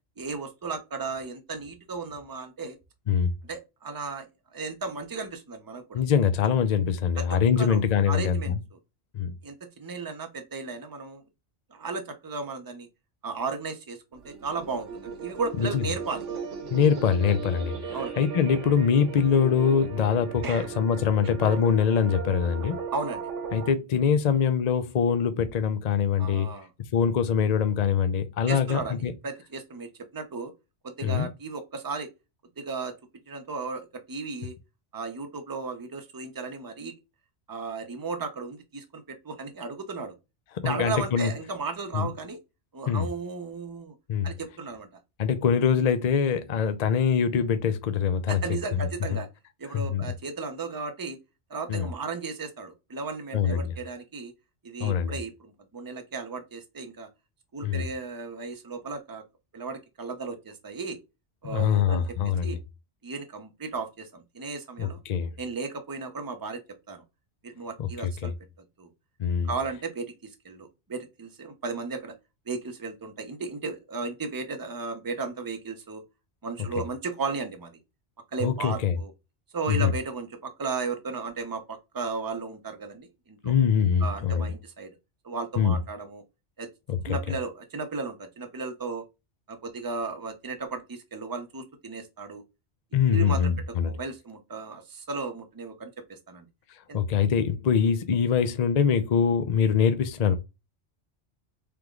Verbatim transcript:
ఏ వస్తువులక్కడ ఎంత నీట్‌గా ఉందమ్మా అంటే, హ్మ్. అంటే అలా ఎంత మంచిగా అనిపిస్తుందండి మనకు కూడా. నిజంగా చాలా మంచిగనిపిస్తదండి. ప్రతి ఒక్కరు అరేంజ్‌మెంట్ కానివ్వండి అంతా. అరేంజ్‌మెంట్సు హ్మ్. ఎంత చిన్న ఇల్లన్నా, పెద్ద ఇల్లైనా మనం చాలా చక్కగా మనం దాన్ని ఆహ్, ఆర్గనైజ్ చేసుకుంటే చాలా బావుంటుందండి. ఇవి కూడా పిల్లలకి నిజంగా. నేర్పాలి. నేర్పాలి. నేర్పాలండి. అవునండి. అయితే అండి ఇప్పుడు మీ పిల్లోడు దాదాపు ఒక సంవత్సరం అంటే పదమూడు నెలలని చెప్పారు గదండీ! అవునండి. అయితే తినే సమయంలో ఫోన్‌లు పెట్టడం కానివ్వండి, ఆ! ఫోన్ కోసం ఏడవడం కానివ్వండి, అలాగా చేస్తున్నాడండి. అంటే ఇప్పుడైతే చేస్తున్నా. మీరు చెప్పినట్టు కొద్దిగా హ్మ్. టీవీ ఒక్కసారి కొద్దిగా చూపించడంతో ఇక టీవీ ఆహ్, యూట్యూబ్‌లో వీడియోస్ చూయించాలని మరీ ఆహ్, రిమోట్ అక్కడ ఉంది తీసుకొని పెట్టు అని అడుగుతున్నాడు. అంటే ఓకే. అంటే అడగడం అంటే కొన్ని ఇంకా మాటలు హ్మ్. రావు కానీ హ్మ్. ఆహ్, ఊ ఊ హ్మ్. అని చెప్తున్నాడన్నమాట. అంటే కొన్ని రోజులైతే ఆహ్, తనే యూట్యూబ్ పెట్టేసుకుంటారేమో తన నిజం చేత్తోని. ఖచ్చితంగా. ఇప్పుడు ఆహ్, చేతులు అందవు కాబట్టి తర్వాత ఇంక హ్మ్. మారం చేసేస్తాడు. పిల్లవాడిని మేము డైవర్ట్ అవునండి. చేయడానికి ఇది అవునండి. ఇప్పుడే ఇప్పుడు పదమూడు నెలలకే అలవాటు చేస్తే ఇంకా స్కూల్ హ్మ్. పెరిగే వయసు లోపల క పిల్లవాడికి కళ్ళద్దాలొచ్చేస్తాయి. ఆ! ఆహ్, వద్దని చెప్పేసి అవునండి. టీవీని కంప్లీట్ ఆఫ్ చేసాం. తినే సమయంలో ఓకే. నేను లేకపోయినా కూడా మా భార్యకి చెప్తాను. మీరు నువ్వు ఆ టీవీ ఓకే. ఓకే. అస్సలు పెట్టొద్దు. హ్మ్. కావాలంటే బయటికి తీసుకెళ్ళు. బయటికి తెలిసి పది మంది అక్కడ వెహికల్స్ వెళ్తుంటాయి. ఇంటి ఇంటి ఆహ్, ఇంటి బయట ఆహ్, బయట అంతా వెహికల్సు, మనుషులు ఓకే. మంచి కాలనీ అండి మాది. పక్కలే ఓకే. ఓకే. పార్కు. సో, ఇలా హుహు. బయట కొంచెం పక్కల ఎవరితోనో అంటే మా పక్క వాళ్ళు ఉంటారు కదండీ ఇంట్లో. హ్మ్. హ్మ్. హ్మ్. ఆహ్, అంటే మా అవునండి. ఇంటి సైడ్. సో, వాళ్ళతో హ్మ్. మాట్లాడము. ఆహ్, ఓకే. చిన్న ఓకే. పిల్లలు చిన్న పిల్లలుంటారు. చిన్న పిల్లలతో ఆహ్, కొద్దిగా వ తినేటప్పుడు తీసుకెళ్ళు. వాళ్ళని చూస్తూ తినేస్తాడు. ఈ హ్మ్. టీవీ హ్మ్. మాత్రం హ్మ్. పెట్టకు. అవునండి. మొబైల్స్ ముట్ట అస్సలు ముట్టనివ్వకని చెప్పేస్తానండి. ఎన్ ఓకే. అయితే ఇప్పుడు ఈ స్ ఈ వయసు నుండే మీకు మీరు నేర్పిస్తున్నారు.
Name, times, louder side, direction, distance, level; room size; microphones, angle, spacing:
voice 1, 0.2-2.8 3.5-4.3 4.5-6.0 7.2-7.8 8.1-8.5 9.4-11.2 11.7-12.9 13.2-16.3 17.9-18.2 20.4-20.7 22.9-23.3 26.2-26.7 28.5-30.5 30.8-32.1 32.6-32.9 33.3-34.5 34.9-36.9 37.5-40.1 40.6-42.4 42.7-43.9 44.2-44.9 48.3-49.3 49.6-51.2 51.5-54.3 54.6-57.1 57.5-59.2 59.5-61.0 61.4-62.1 62.4-62.6 63.0-65.0 65.4-67.0 67.4-68.3 68.8-68.9 69.4-72.2 72.5-76.0 76.4-77.8 78.3-79.1 79.5-83.5 84.0-84.9 85.2-86.2 86.6-86.7 87.0-89.0 89.5-92.4 93.1-96.5 96.9-97.0, right 4 dB, 25° right, 0.6 m, -35 dB
voice 2, 5.9-8.6 9.1-9.3 15.6-15.8 16.7-22.8 23.5-26.5 26.9-29.1 31.0-31.3 40.5-41.3 41.9-42.1 42.9-43.1 44.1-44.3 45.2-48.4 48.8-48.9 49.7-50.0 51.7-51.9 53.3-53.7 54.8-55.2 57.6-57.9 61.4-62.6 64.8-65.3 67.8-68.3 69.2-69.5 78.4-79.0 79.7-79.9 83.4-84.5 85.6-85.8 86.9-87.2 92.9-93.9 96.9-100.3, left 7 dB, 50° left, 0.5 m, -24 dB
sound 1, 14.1-23.7, right 6 dB, 85° right, 1.1 m, -37 dB
3.5 x 3.0 x 3.6 m
omnidirectional pair, 1.2 m